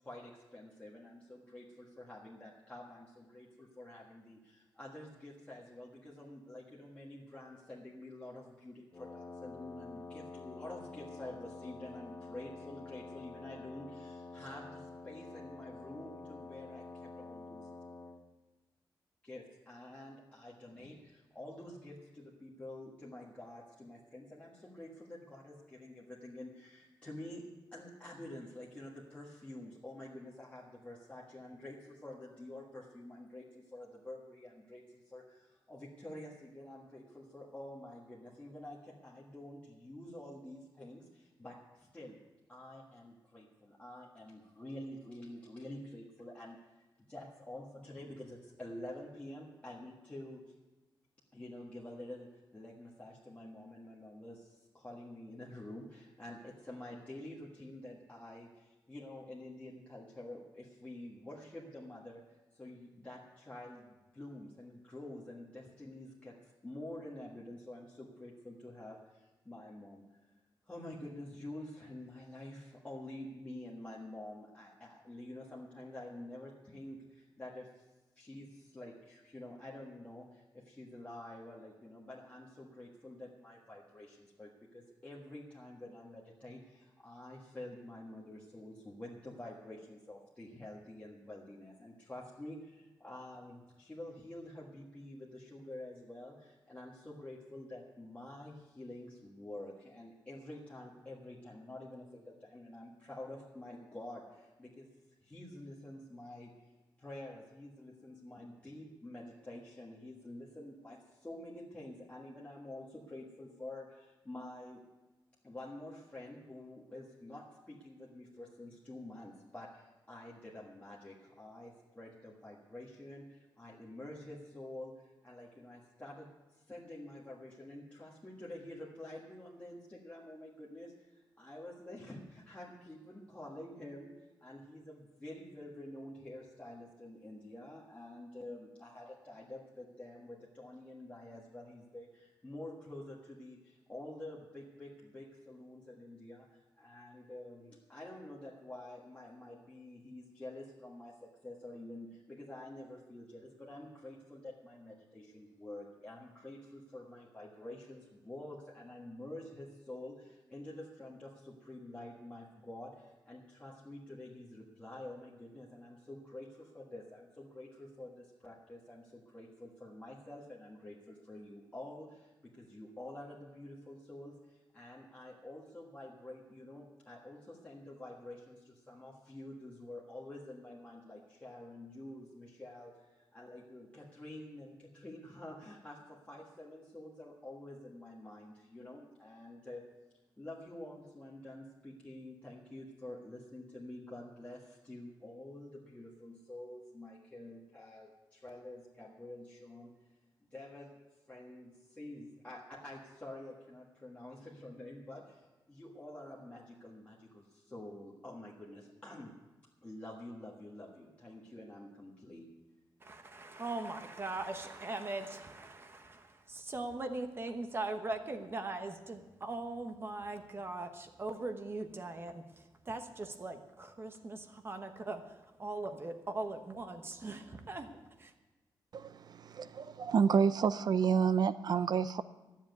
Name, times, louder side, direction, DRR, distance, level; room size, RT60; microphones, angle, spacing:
voice 1, 0.0-17.7 19.2-42.2 42.5-50.4 51.3-70.2 70.7-77.9 78.1-104.9 105.2-106.7 107.0-114.8 115.4-189.9 190.4-200.1 200.5-201.0 201.3-209.3 209.8-212.6, left 1 dB, 15° left, -5 dB, 1.5 m, -49 dB
Wind instrument woodwind instrument, 8.9-18.3, left 3 dB, 40° left, 1.0 m, -48 dB
voice 2, 213.0-227.9 228.2-228.3, right 2 dB, 30° right, 6 dB, 1.0 m, -40 dB
voice 3, 228.9-232.2, right 6 dB, 60° right, 15 dB, 0.5 m, -29 dB
13.0 x 7.4 x 9.4 m, 1.1 s
wide cardioid pair, 165°, 8 cm